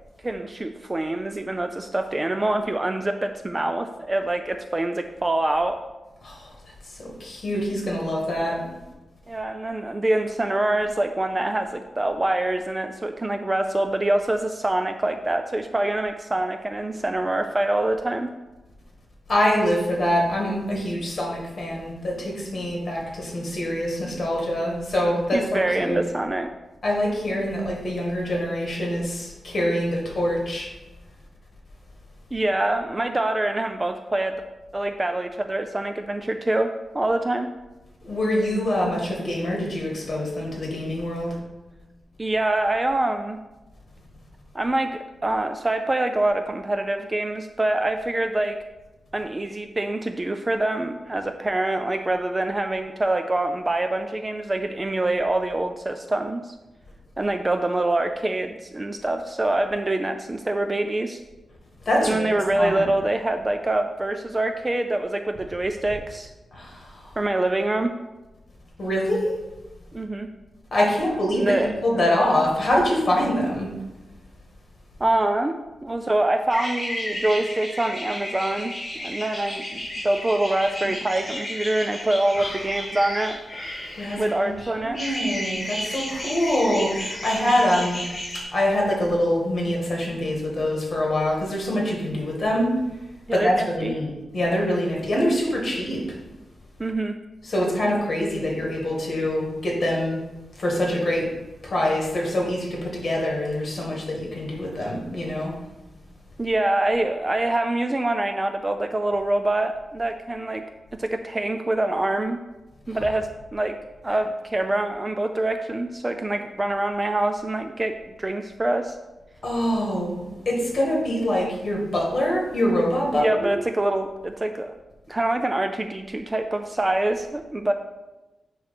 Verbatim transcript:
can shoot flames, even though it's a stuffed animal. If you unzip its mouth, it like its flames like fall out. Oh, that's so cute. He's gonna love that. Yeah, and then the Incineroar is like one that has like the wires in it, so it can like wrestle. But he also has a Sonic like that, so he's probably gonna make Sonic and Incineroar fight all the time. I live for that. I'm a huge Sonic fan. That takes me back to some serious nostalgia. So that's he's very into Sonic. I like hearing that like the younger generation is carrying the torch. Yeah, my daughter and him both play at the, like battle each other at Sonic Adventure two all the time. Were you uh, much of a gamer? Did you expose them to the gaming world? Yeah, I um, I'm like, uh, so I play like a lot of competitive games, but I figured like an easy thing to do for them as a parent, like rather than having to like go out and buy a bunch of games, I could emulate all the old systems and like build them little arcades and stuff. So I've been doing that since they were babies. That's and when they were really fun. Little, they had like a Versus arcade that was like with the joysticks for my living room. Really? Mm-hmm. I can't believe that you pulled that off. How did you find them? Um, well, so I found the joysticks on Amazon, and then I built a little Raspberry Pi computer, and I put all of the games on it with arts on it. Hey, that's so cool. I had um, I had like a little mini obsession phase with those for a while because there's so much you can do with them. But yeah, that's really, yeah, they're really nifty, and they're super cheap. Mm-hmm. So it's kind of crazy that you're able to get them for such a great price. They're so easy to put together, and there's so much that you can do with them, you know? Yeah, I I am using one right now to build like a little robot that can like, it's like a tank with an arm, but it has like a camera on both directions, so I can like run around my house and like get drinks for us. Oh, it's gonna be like your butler, your robot butler? Yeah, but it's like a little, it's like a, kind of like an R two D two type of size, but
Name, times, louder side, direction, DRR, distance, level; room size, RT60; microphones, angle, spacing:
voice 1, 0.2-5.8 9.3-18.3 25.3-26.5 32.3-34.4 34.7-37.5 42.2-43.4 44.5-48.6 49.1-56.4 57.2-61.2 62.0-66.3 67.2-67.9 69.9-70.3 71.3-71.8 75.0-78.7 79.0-83.4 84.2-85.0 93.3-93.9 96.8-97.2 106.4-110.6 110.9-112.4 112.9-113.7 114.0-119.0 123.1-124.7 125.1-127.7, right 1 dB, 20° right, 7 dB, 0.4 m, -25 dB
voice 2, 6.2-6.6 6.8-8.6 19.3-26.0 26.8-30.7 38.0-41.4 61.8-62.2 62.5-62.9 66.5-67.1 68.8-69.3 70.7-73.7 82.4-82.5 84.0-84.5 84.8-88.0 88.5-92.7 93.3-96.0 97.4-100.2 100.6-101.3 101.6-105.5 112.9-113.0 119.4-123.5, left 1 dB, 40° left, -2 dB, 2.1 m, -25 dB
sound 1, 76.5-84.5 84.9-88.4, left 1 dB, 20° left, 2.1 m, -33 dB
9.2 x 3.1 x 5.9 m, 1.1 s
wide cardioid pair, 150°, 0 cm